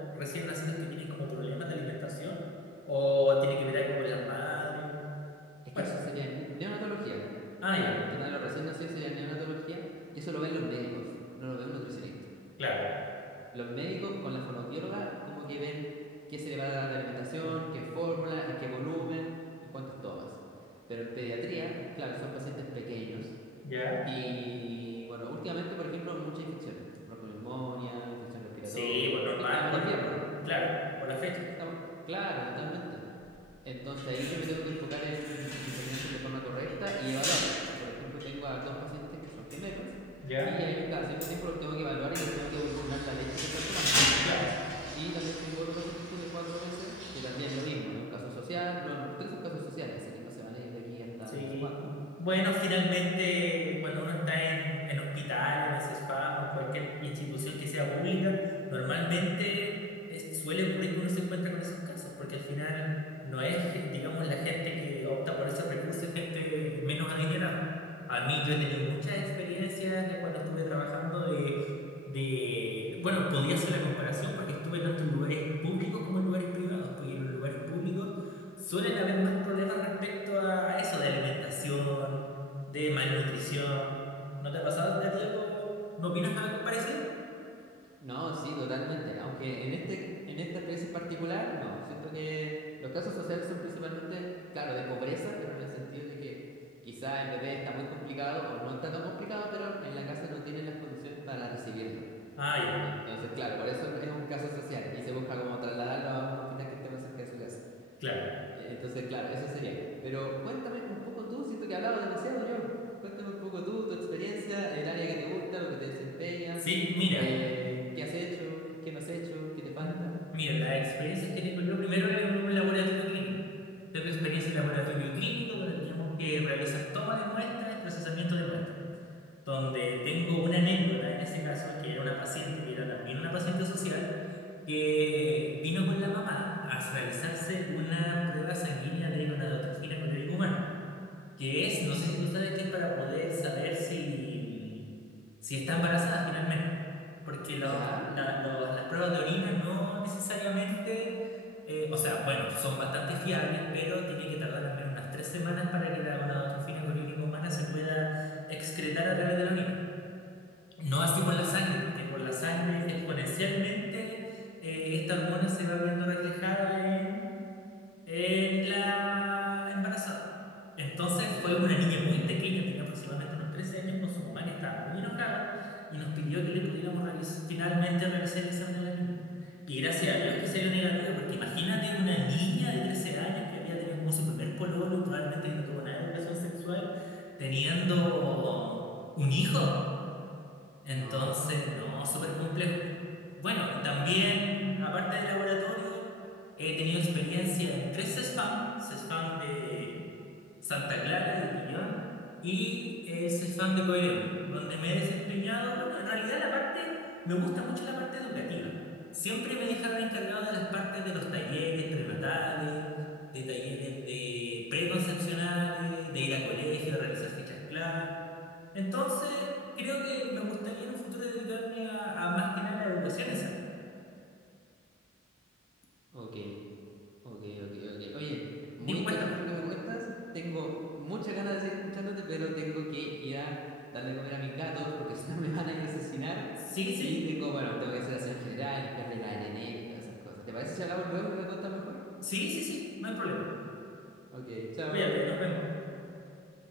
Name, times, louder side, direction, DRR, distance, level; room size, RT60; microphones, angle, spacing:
voice 1, 0.1-2.4 2.9-5.0 5.8-6.0 7.6-7.9 12.6-12.9 23.6-24.0 28.7-30.1 30.5-30.7 31.0-31.4 40.2-40.5 44.2-44.5 51.3-51.7 52.2-58.4 58.7-59.7 60.1-62.9 63.2-67.6 68.1-71.7 72.1-82.2 82.7-84.0 84.4-85.7 86.0-87.0 102.4-102.8 108.0-108.2 116.7-117.3 119.8-123.3 123.9-128.6 129.5-134.4 134.7-140.6 141.4-145.0 145.4-146.6 147.3-151.1 151.7-159.7 160.8-164.2 164.6-167.3 168.1-170.3 170.8-188.8 189.2-189.8 190.9-192.8 193.4-196.1 196.6-200.1 200.6-202.0 202.4-206.9 207.2-208.7 209.1-212.9 213.3-218.1 218.7-219.5 219.8-223.6 228.8-229.3 236.7-237.2 242.2-243.4 244.9-245.7, left 1 dB, 75° left, -1 dB, 0.6 m, -32 dB
voice 2, 5.7-7.2 7.8-9.8 10.1-11.1 11.3-12.1 13.5-15.9 16.3-19.3 19.6-20.3 20.9-23.3 24.1-29.2 29.5-30.2 31.6-31.7 32.1-33.0 33.6-39.9 40.5-44.0 44.8-51.9 88.0-92.5 92.8-94.3 94.5-96.4 96.8-102.0 102.8-107.6 108.6-109.8 110.0-112.7 113.0-116.6 117.1-120.2 147.7-148.1 171.3-171.7 190.9-191.3 226.1-226.6 227.2-228.4 228.8-230.0 230.3-233.5 233.9-242.0 244.3-245.1, right 1 dB, 25° right, -2 dB, 0.4 m, -37 dB
sound 1, 33.3-33.5 33.9-40.5 40.8-45.4 45.7-45.9, left 1 dB, 15° left, 0.9 m, -35 dB
sound 2, 42.4-47.7, right 1 dB, 80° right, 1.3 m, -45 dB
6.0 x 3.3 x 2.6 m, 2.6 s
head